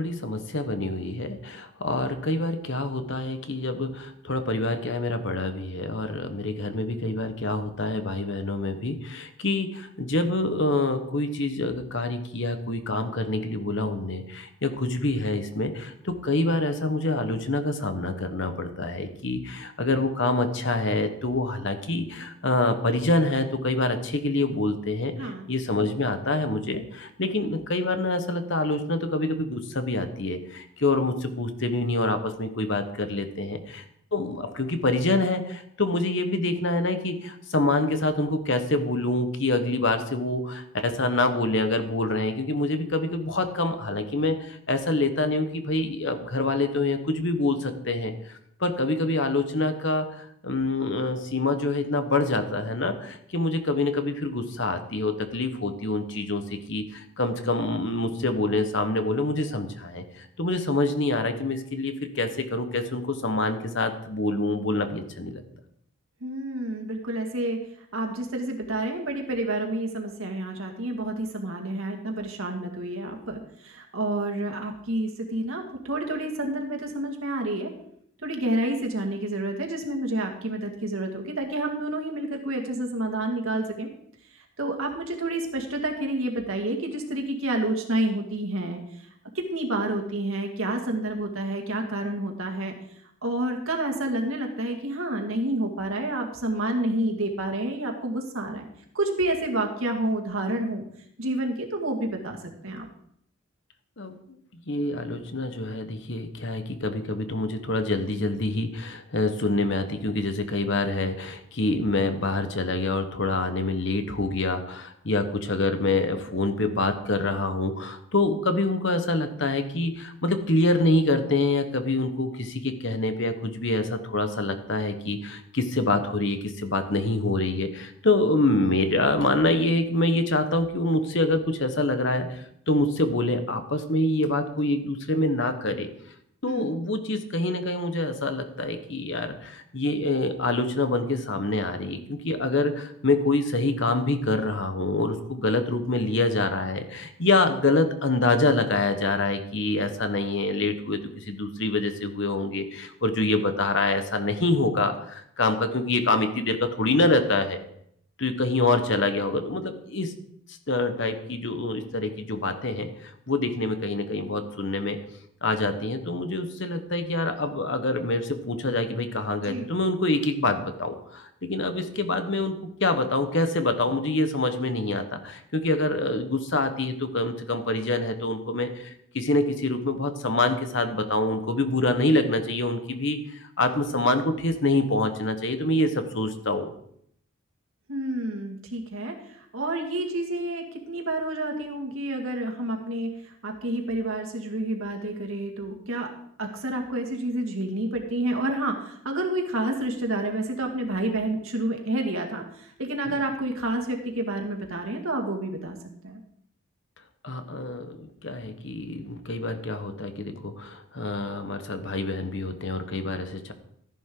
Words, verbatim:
बड़ी समस्या बनी हुई है और कई बार क्या होता है कि जब थोड़ा परिवार क्या है मेरा बड़ा भी है और मेरे घर में भी कई बार क्या होता है भाई-बहनों में भी कि जब अ, कोई चीज़ अगर कार्य किया, कोई काम करने के लिए बोला उनने या कुछ भी है इसमें, तो कई बार ऐसा मुझे आलोचना का सामना करना पड़ता है कि अगर वो काम अच्छा है, तो वो हालाँकि अ, परिजन हैं तो कई बार अच्छे के लिए बोलते हैं, हाँ, ये समझ में आता है मुझे। लेकिन कई बार ना ऐसा लगता है आलोचना तो कभी-कभी गुस्सा भी आती है कि और मुझसे पूछते भी नहीं और आपस में कोई बात कर लेते हैं। तो अब क्योंकि परिजन हैं, तो मुझे ये भी देखना है ना कि सम्मान के साथ उनको कैसे बोलूँ कि अगली बार से वो ऐसा ना बोलें अगर बोल रहे हैं। क्योंकि मुझे भी कभी-कभी बहुत कम हालाँकि मैं ऐसा लेता नहीं हूँ कि भई अब घरवाले तो हैं, कुछ भी बोल सकते हैं। पर कभी-कभी आलोचना का उम, अ, सीमा जो है इतना बढ़ जाता है ना कि मुझे कभी न कभी फिर गुस्सा आती है और तकलीफ़ होती है उन चीज़ों से कि कम से कम मुझसे बोलें, सामने बोलें, मुझे समझाएँ। तो मुझे समझ नहीं आ रहा कि मैं इसके लिए फिर कैसे करूँ? कैसे उनको सम्मान के साथ बोलूँ? बोलना भी अच्छा नहीं लगता। हुँ, बिल्कुल ऐसे आप जिस तरह से बता रहे हैं बड़े परिवारों में ये समस्याएँ आ जाती हैं, बहुत ही सामान्य है, इतना परेशान मत होइए आप। और आपकी स्थिति ना थोड़ी-थोड़ी संदर्भ में तो समझ में आ रही है, थोड़ी गहराई से जानने की ज़रूरत है जिसमें मुझे आपकी मदद की ज़रूरत होगी ताकि हम दोनों ही मिलकर कोई अच्छा-सा समाधान निकाल सकें। तो आप मुझे थोड़ी स्पष्टता के लिए ये बताइए कि जिस तरीके की आलोचनाएँ होती हैं, कितनी बार होती हैं? क्या संदर्भ होता है? क्या कारण होता है? और कब ऐसा लगने लगता है कि हाँ, नहीं हो पा रहा है, आप सम्मान नहीं दे पा रहे हैं या आपको गुस्सा आ रहा है? कुछ भी ऐसे वाकया हों, उदाहरण हों जीवन के, तो वो भी बता सकते हैं आप। अब ये आलोचना जो है देखिए क्या है कि कभी-कभी तो मुझे थोड़ा जल्दी-जल्दी ही अ, सुनने में आती है क्योंकि जैसे कई बार है कि मैं बाहर चला गया और थोड़ा आने में लेट हो गया या कुछ अगर मैं फ़ोन पे बात कर रहा हूँ, तो कभी उनको ऐसा लगता है कि मतलब क्लियर नहीं करते हैं या कभी उनको किसी के कहने पे या कुछ भी ऐसा थोड़ा-सा लगता है कि किससे बात हो रही है, किससे बात नहीं हो रही है। तो मेरा मानना ये है कि मैं ये चाहता हूँ कि वो मुझसे अगर कुछ ऐसा लग रहा है तो मुझसे बोलें, आपस में ही ये बात कोई एक-दूसरे में ना करे। तो हुँ। वो चीज़ कहीं न कहीं मुझे ऐसा लगता है कि यार ये अ, आलोचना बन के सामने आ रही है क्योंकि अगर मैं कोई सही काम भी कर रहा हूँ और उसको गलत रूप में लिया जा रहा है या गलत अंदाज़ा लगाया जा रहा है कि ऐसा नहीं है, लेट हुए तो किसी दूसरी वजह से हुए होंगे और जो ये बता रहा है ऐसा नहीं होगा काम का क्योंकि ये काम इतनी देर का थोड़ी ना रहता है। तो ये कहीं और चला गया होगा। तो मतलब इस स टाइप की जो इस तरह की जो बातें हैं, वो देखने में कहीं न कहीं बहुत सुनने में आ जाती हैं। तो मुझे उससे लगता है कि यार अब अगर मेरे से पूछा जाए कि भई कहाँ गए थे? जी। तो मैं उनको एक-एक बात बताऊँ। लेकिन अब इसके बाद मैं उनको क्या बताऊँ, कैसे बताऊँ? मुझे ये समझ में नहीं आता। क्योंकि अगर अ, गुस्सा आती है तो कम से कम परिजन है तो उनको मैं किसी न किसी रूप में बहुत सम्मान के साथ बताऊँ। उनको भी बुरा नहीं लगना चाहिए, उनकी भी आत्मसम्मान को ठेस नहीं पहुँचना चाहिए। तो मैं ये सब सोचता हूँ। हुँ, ठीक है। और ये चीज़ें कितनी बार हो जाती होंगी अगर हम अपने आपके ही परिवार से जुड़ी हुई बातें करें तो क्या अक्सर आपको ऐसी चीज़ें झेलनी पड़ती हैं? और हाँ, अगर कोई ख़ास रिश्तेदार है वैसे तो आपने भाई-बहन शुरू में कह दिया था, लेकिन अगर आप कोई ख़ास व्यक्ति के बारे में बता रहे हैं तो आप वो भी बता सकते हैं। अ अ, क्या है कि कई बार क्या होता है कि देखो अ, हमारे साथ भाई-बहन भी होते हैं और कई बार ऐसे च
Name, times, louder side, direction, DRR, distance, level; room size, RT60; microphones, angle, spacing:
voice 1, 0.0-33.8 34.1-65.4 104.0-135.9 136.4-157.6 158.2-160.1 160.7-165.0 165.4-172.5 172.8-186.7 207.2-213.5, left 2 dB, 60° left, 8 dB, 1.2 m, -26 dB
voice 2, 66.2-67.6 67.9-77.7 78.2-83.9 84.6-88.8 89.3-92.7 93.2-98.7 98.9-100.8 101.2-102.4 102.6-102.8 136.4-136.7 169.4-169.7 187.9-196.1 196.4-205.8 206.0-206.2, right 1 dB, 75° right, 2 dB, 2.1 m, -29 dB
14.0 x 10.5 x 3.9 m, 0.68 s
head